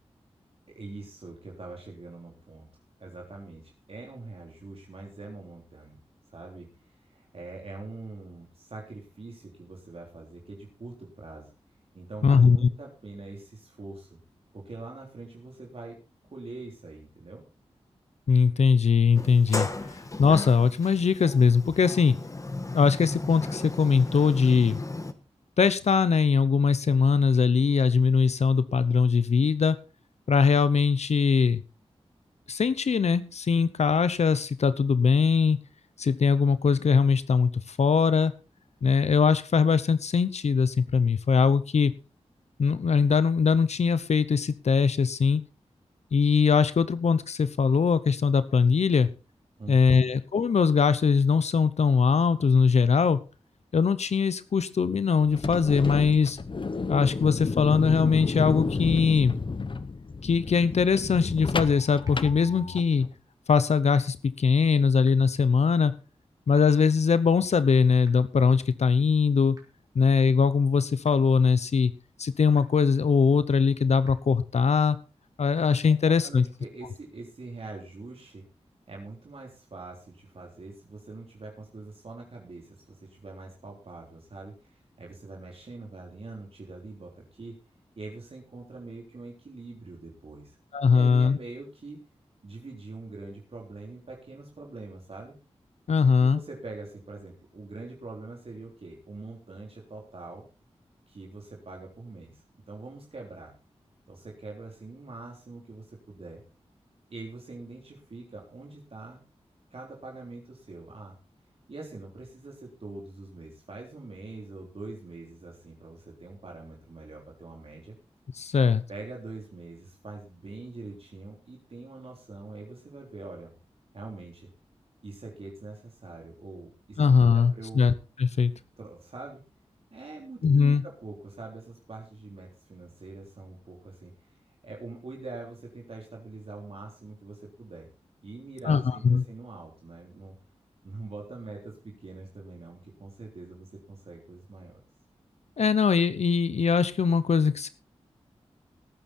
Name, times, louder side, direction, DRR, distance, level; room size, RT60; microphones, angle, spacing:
voice 1, 0.8-2.7 3.0-6.0 6.3-11.5 11.9-14.2 14.5-16.0 16.2-17.4 49.6-50.1 75.9-78.5 78.9-87.5 88.0-90.6 90.9-92.0 92.4-95.4 96.2-100.4 101.1-103.5 104.1-106.4 107.1-109.2 109.7-111.2 111.7-118.0 118.9-123.5 123.9-124.5 125.0-127.0 127.3-127.9 128.8-129.4 129.9-137.9 138.2-140.4 140.8-144.8, right 3 dB, 60° right, -1 dB, 3.5 m, -43 dB
voice 2, 12.2-12.6 18.3-19.7 20.2-22.2 22.7-24.8 25.6-29.8 30.3-31.6 32.5-35.6 36.0-38.3 38.8-41.9 42.6-45.4 46.1-49.1 49.7-53.2 53.7-56.4 56.9-59.3 60.2-63.1 63.5-65.9 66.5-69.6 69.9-71.9 72.2-75.0 75.4-76.4 90.7-91.4 95.9-96.4 118.4-118.8 127.0-128.5 130.4-130.8 138.7-139.2 145.6-147.7, left 5 dB, 80° left, 15 dB, 0.8 m, -21 dB
Sliding door, 19.2-25.1, left 2 dB, 30° left, 1.6 m, -35 dB
sound 1, 55.2-63.1, left 4 dB, 45° left, 0.9 m, -31 dB
sound 2, 60.5-60.6 62.0-62.1 63.5-63.6 65.0-65.1 66.5-66.6 68.0-68.1 69.5-69.6 71.0-71.1 72.5-72.6 74.0-74.1 75.5-75.6, right 2 dB, 35° right, 4.0 m, -53 dB
18.5 x 9.2 x 4.3 m, 0.33 s
wide cardioid pair, 75°, 11 cm